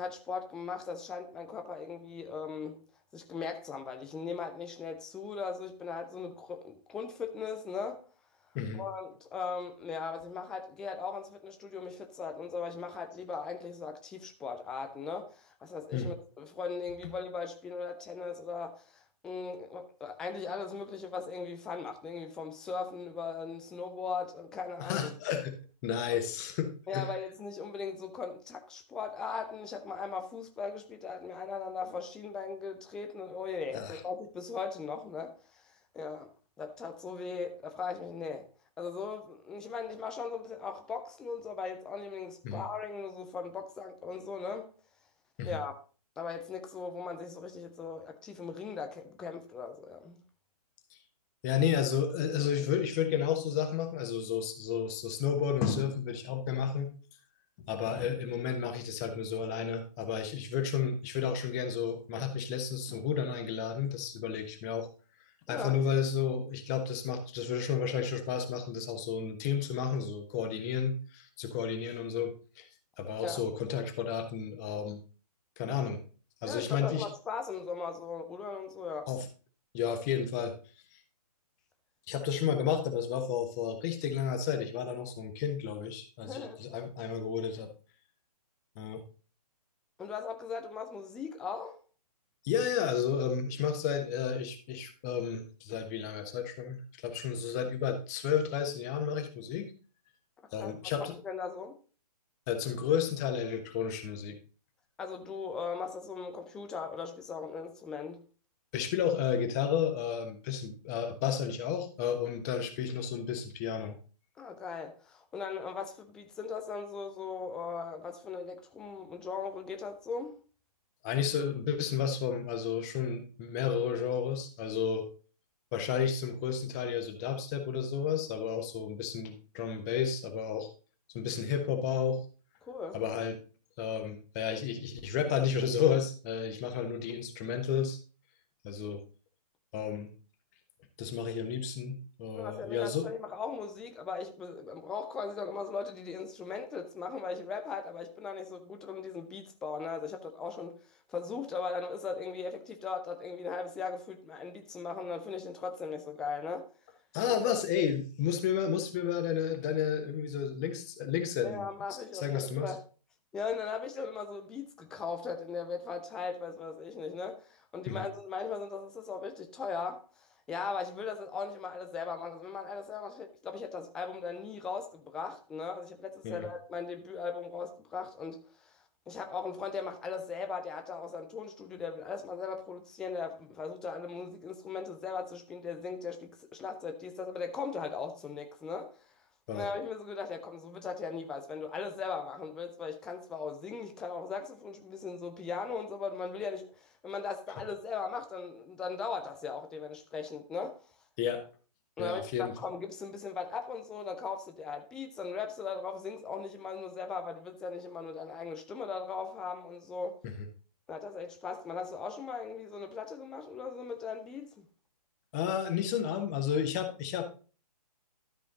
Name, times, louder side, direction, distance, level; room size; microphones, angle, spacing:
voice 1, 0.0-2.8 3.1-8.0 8.8-25.1 26.9-35.7 35.9-36.3 36.6-38.5 38.8-44.7 45.4-45.8 46.2-50.2 65.5-65.8 73.2-73.4 76.4-79.1 86.2-86.6 90.0-91.8 100.4-101.8 105.0-108.2 114.4-120.3 132.6-133.0 142.3-150.8 151.1-156.7 157.4-157.5 161.4-162.8 163.3-178.7 179.1-188.9 189.5-200.8 202.0-210.2 210.9-214.7, left 5 dB, 5° left, 0.3 m, -39 dB
voice 2, 24.8-25.5 25.8-27.1 33.7-34.0 42.4-42.6 45.4-45.6 51.4-56.9 57.7-64.9 65.5-72.6 73.0-75.0 75.6-76.0 76.4-77.1 79.1-79.3 79.7-80.5 80.9-81.0 82.1-87.7 88.8-89.0 92.4-99.7 100.5-101.2 102.5-104.4 108.7-113.9 121.0-125.1 125.7-130.7 131.1-132.2 132.9-133.4 133.8-138.0 138.6-139.0 139.7-140.1 141.0-143.1 157.1-161.7 162.1-162.7 167.9-168.1 176.2-176.5 189.5-189.6 201.2-201.4 202.0-202.5 215.3-217.3, left 8 dB, 25° left, 1.2 m, -32 dB
12.5 x 5.0 x 3.9 m
figure-of-eight pair, 130°, 21 cm